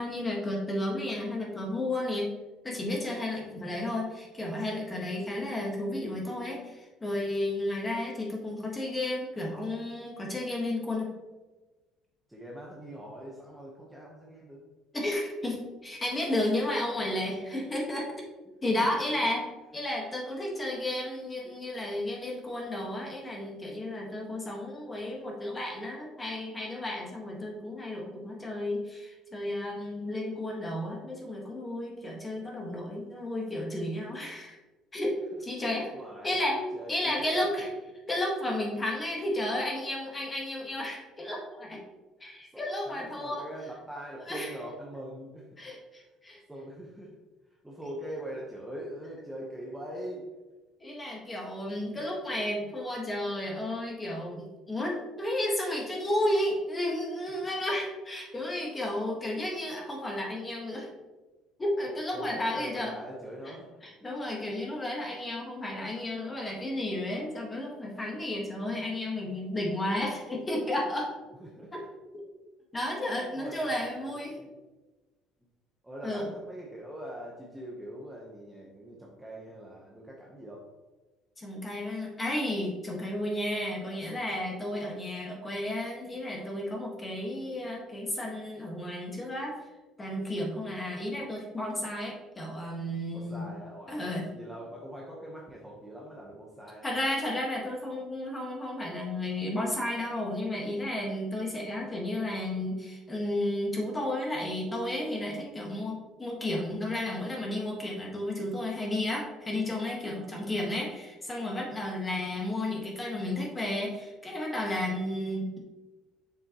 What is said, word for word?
Như là cờ tướng nè, hay là cờ vua nè, nó chỉ biết chơi hai lệnh ở đấy thôi, kiểu hai lệnh ở đấy khá là thú vị với tôi ấy. Rồi ngoài ra ấy, thì tôi cũng có chơi game, kiểu ông có chơi game Liên Quân không? Chơi game á, tất nhiên rồi, sao mà con trai không chơi game được. Anh biết được những mai ông ngoài lề. Thì đó, ý là ý là tôi cũng thích chơi game như như là game Liên Quân đồ á, ý là kiểu như là tôi có sống với một đứa bạn á, hai hai đứa bạn, xong rồi tôi cũng hay rủ tụi nó chơi chơi um, Liên Quân đồ á, nói chung là cũng vui, kiểu chơi có đồng đội nó vui, kiểu chửi nhau. Chí chóe. Đúng ý rồi, là chơi ý là cái lúc cái lúc mà mình thắng ấy thì trời ơi, anh em anh anh em yêu cái lúc mà cái lúc mà khoái xong thua. cái đập tay đập chân rồi ăn mừng. Xong lúc thua cái quay ra chửi: "Ừ, chơi kỳ vậy." Ý là kiểu cái lúc mày thua trời ơi, kiểu ủa mấy sao mày chơi ngu vậy. Đúng rồi, kiểu kiểu như như không phải là anh em nữa. Nhất là cái lúc Lúc mà mà thắng thì quay trời. lại chửi nó. Đúng rồi, kiểu như lúc đấy là anh em không phải là anh em nữa mà là cái gì đấy, xong cái lúc mà thắng thì trời ơi anh em mình đỉnh quá. Đó trời, nói chung Ôi, là vui. ủa là bạn thích Ừ. mấy cái kiểu uh, chill chill, kiểu à, nhẹ nhàng, kiểu như trồng cây hay là nuôi cá cảnh gì không? Trồng cây á, ấy trồng cây vui nha, có nghĩa là tôi ở nhà ở quê á, ý là tôi có một cái cái sân ở ngoài trước á, toàn kiểu không, là ý là tôi thích bonsai ấy, kiểu Bonsai hả? um, Wow, vậy là bạn cũng phải có cái mắt nghệ thuật dữ lắm mới làm được bonsai thật á. ra thật ra là tôi không không không phải là người bonsai đâu, nhưng mà ý là tôi sẽ kiểu như là ừm, chú tôi với lại tôi ấy thì lại thích kiểu mua mua kiểng, đâu ra là mỗi lần mà đi mua kiểng là tôi với chú tôi hay đi á, hay đi chung ấy, kiểu chọn kiểng ấy, xong rồi bắt đầu là mua những cái cây mà mình thích về, cái bắt đầu là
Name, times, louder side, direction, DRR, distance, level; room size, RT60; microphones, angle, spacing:
voice 1, 0.0-2.3 2.6-11.1 14.9-18.1 18.6-19.4 19.7-34.6 34.9-35.9 36.2-36.6 36.9-37.7 38.1-41.8 42.2-43.4 44.3-44.5 45.6-46.4 50.8-60.9 61.6-62.9 63.5-63.6 63.8-71.1 71.7-71.8 72.7-74.4 76.0-76.3 81.4-89.5 90.0-93.4 93.9-94.2 96.8-115.6, left 1 dB, 15° left, -1 dB, 1.5 m, -32 dB
voice 2, 12.3-14.6 18.9-19.2 24.8-25.1 35.9-36.4 36.7-36.9 37.2-37.7 39.0-39.1 42.2-45.7 46.5-47.1 47.6-50.2 51.9-52.1 62.1-63.9 71.4-71.9 73.4-74.5 75.8-80.6 93.1-97.1 97.9-98.1 110.2-110.7, right 1 dB, 5° right, -3 dB, 1.0 m, -43 dB
7.1 x 6.9 x 3.0 m, 1.2 s
cardioid pair, 155°, 0 cm